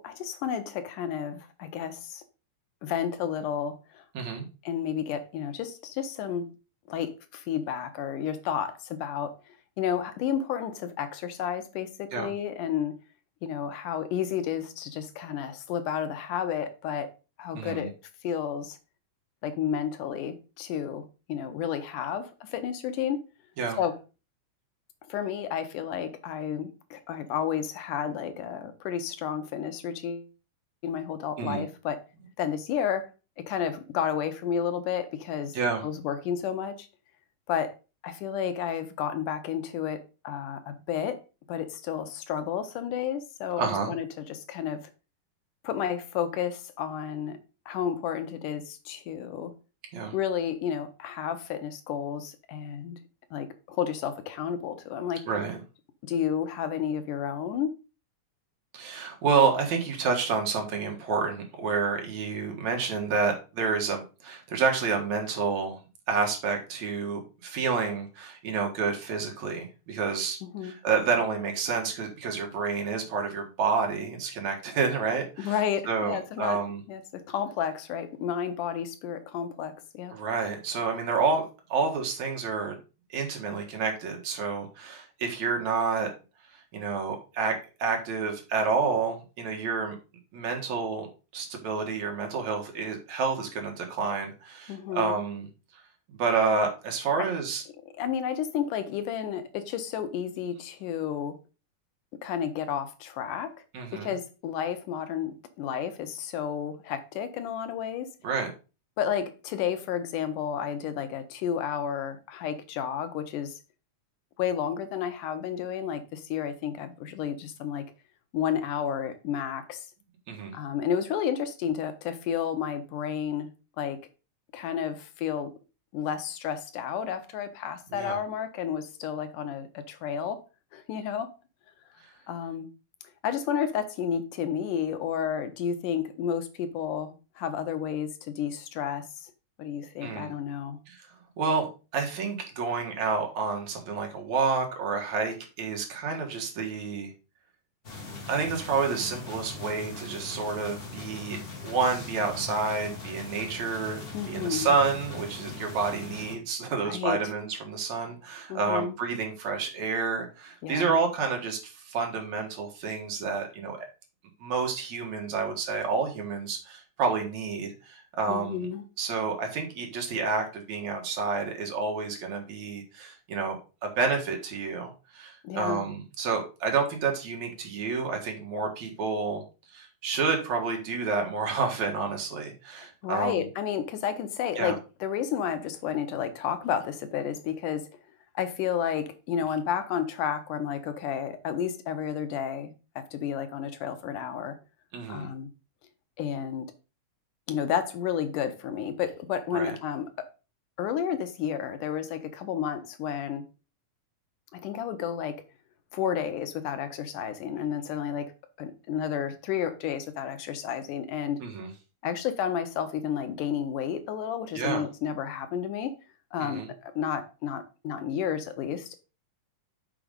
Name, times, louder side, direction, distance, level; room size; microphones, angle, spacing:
voice 1, 0.0-2.2 2.8-4.0 4.6-6.5 6.9-13.0 13.4-17.1 17.4-17.9 18.2-18.8 19.4-23.2 23.8-24.0 25.1-30.3 30.8-32.0 32.4-33.1 33.5-35.6 35.8-36.9 37.5-37.7 38.0-41.2 41.5-44.9 45.6-47.4 47.7-49.5 50.1-53.0 53.3-55.2 56.0-57.7 70.4-70.8 75.4-76.6 76.9-80.1 94.7-95.2 97.2-97.3 98.0-101.4 102.2-103.5 103.9-108.1 109.0-113.5 114.4-117.9 118.3-119.8 120.5-123.5 123.8-124.0 124.5-125.5 125.9-130.4 130.7-131.3 132.3-132.7 133.2-139.3 139.6-140.8 154.1-154.7 156.8-157.3 158.5-159.0 160.6-161.0 168.3-168.8 175.4-175.8 183.0-187.9 188.4-194.6 195.1-195.5 196.2-196.7 197.5-200.3 200.8-203.4 204.5-205.4 205.9-208.3 208.6-211.4 212.0-215.9 216.3-219.0, left 8 dB, 90° left, 2.5 m, -31 dB
voice 2, 4.1-4.5 12.1-12.3 17.5-17.9 23.6-23.8 31.4-31.6 35.5-35.8 43.6-43.9 49.9-50.1 55.3-55.6 58.7-65.8 66.1-70.4 70.6-75.6 75.9-76.8 80.1-82.8 83.1-86.1 86.7-90.0 90.3-95.5 96.2-97.6 103.7-104.1 108.2-108.5 120.3-120.6 127.9-128.2 140.0-140.3 140.9-141.0 141.4-141.7 141.9-147.1 148.3-151.4 151.6-154.0 154.3-163.9 164.4-168.7 169.0-173.6 173.8-179.4 179.7-183.5 184.6-184.7 194.9-195.3 199.5-199.7 211.4-211.7 214.5-214.8 216.4-216.7, right 5 dB, 65° right, 2.8 m, -29 dB
sound 1, 147.8-156.4, left 3 dB, 60° left, 0.5 m, -40 dB
6.9 x 5.0 x 5.2 m
omnidirectional pair, 3.5 m